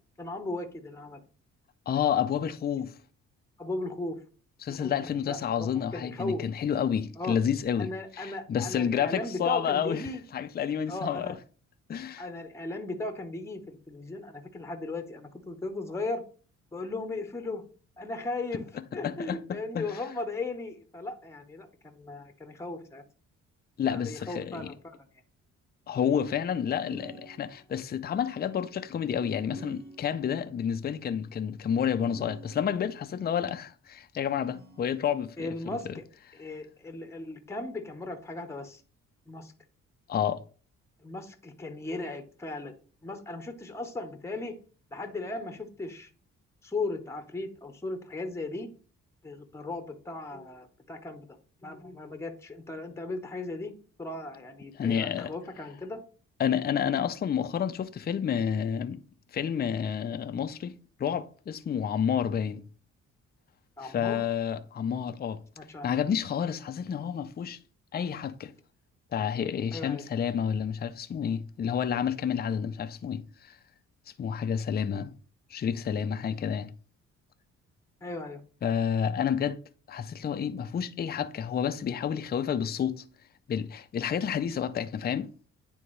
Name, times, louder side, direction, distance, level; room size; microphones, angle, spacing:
voice 1, 0.2-1.2 3.6-4.2 4.7-4.9 5.3-6.4 7.2-7.4 7.8-10.2 10.9-11.3 12.2-16.2 16.7-17.6 18.0-18.6 18.9-23.0 23.8-25.0 35.4-36.0 36.3-38.8 39.3-39.5 41.0-42.7 43.0-44.6 44.9-46.1 46.6-48.7 49.2-51.3 51.6-53.7 54.0-56.0 63.8-64.2 65.6-65.9 69.7-70.0 78.0-78.4, left 2 dB, 10° left, 0.9 m, -37 dB
voice 2, 1.9-2.9 4.6-10.0 10.3-11.4 11.9-12.3 19.0-19.9 23.8-24.7 25.9-35.8 40.1-40.4 54.8-55.3 56.4-59.0 59.3-60.7 61.0-62.6 63.8-65.4 65.8-67.6 67.9-68.5 69.1-73.6 74.2-75.1 75.5-76.7 78.6-79.6 79.9-83.0 83.5-85.3, left 8 dB, 30° left, 0.5 m, -30 dB
sound 1, 26.8-27.9 29.4-30.6 32.0-33.1 34.5-35.4, right 3 dB, 30° right, 1.8 m, -49 dB
9.4 x 3.5 x 3.2 m
cardioid pair, 90°, 30 cm